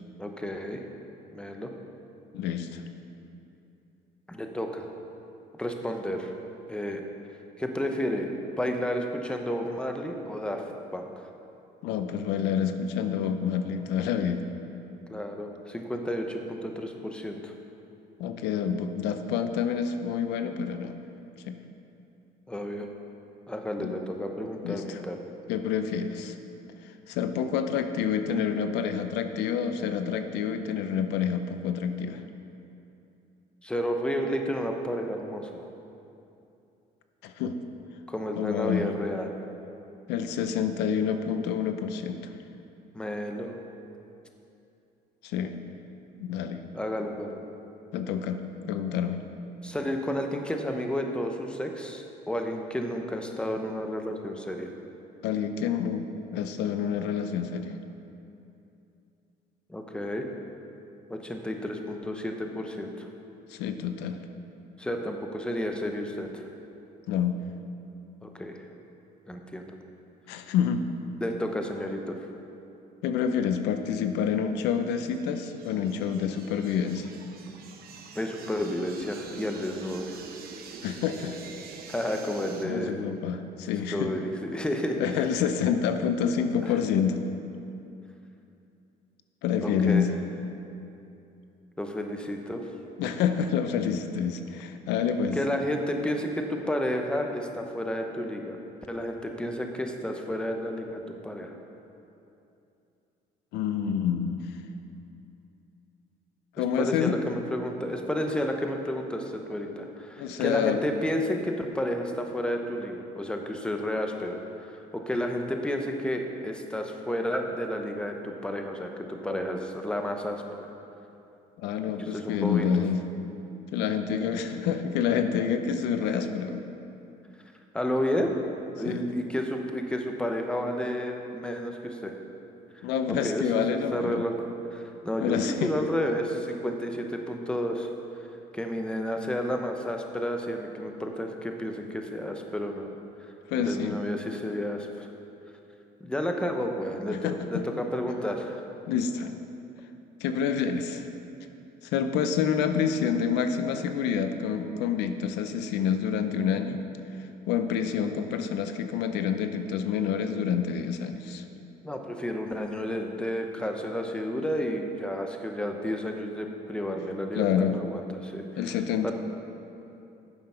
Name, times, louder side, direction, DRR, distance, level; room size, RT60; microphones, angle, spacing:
voice 1, 0.2-0.8 1.3-1.7 4.3-4.9 5.6-6.3 6.7-7.0 7.6-8.3 8.6-10.6 10.9-11.1 15.1-17.5 22.5-22.9 23.5-25.2 33.6-35.5 38.1-39.3 42.9-43.6 46.7-47.4 49.6-54.7 59.7-60.3 61.1-63.1 64.8-66.4 68.2-68.6 69.3-69.7 71.2-72.2 78.1-80.1 81.9-83.1 83.9-85.2 89.6-90.1 91.8-92.6 95.3-98.6 98.9-101.6 106.6-120.4 122.0-122.7 127.7-128.3 128.8-132.1 132.7-133.4 133.7-134.3 134.7-137.9 138.5-142.9 143.5-145.1 146.0-148.6 161.8-168.8 169.0-169.1, equal, 5° left, 3 dB, 0.9 m, -31 dB
voice 2, 2.3-2.8 11.8-14.4 18.2-21.0 21.5-21.6 23.8-24.0 24.6-25.0 25.5-26.4 27.1-32.2 37.2-37.5 38.4-38.9 40.1-42.3 45.2-45.6 46.2-46.6 47.9-48.4 48.7-49.2 55.2-56.1 56.3-57.8 63.5-64.2 67.1-67.4 70.3-70.8 73.0-77.1 80.8-81.4 82.6-84.1 85.0-87.2 89.4-90.1 93.0-95.4 103.5-104.4 106.6-107.2 110.2-110.8 121.6-123.0 123.7-126.7 128.8-129.0 132.8-134.2 135.2-135.7 143.5-144.0 147.1-147.6 148.9-149.4 150.2-151.2 151.8-156.8 157.5-161.4 167.4-167.8 168.6-169.1, left 7 dB, 90° left, 8 dB, 0.6 m, -28 dB
sound 1, 74.6-82.6, right 5 dB, 65° right, 1.0 m, -46 dB
9.5 x 6.8 x 5.7 m, 2.8 s
cardioid pair, 110°, 17 cm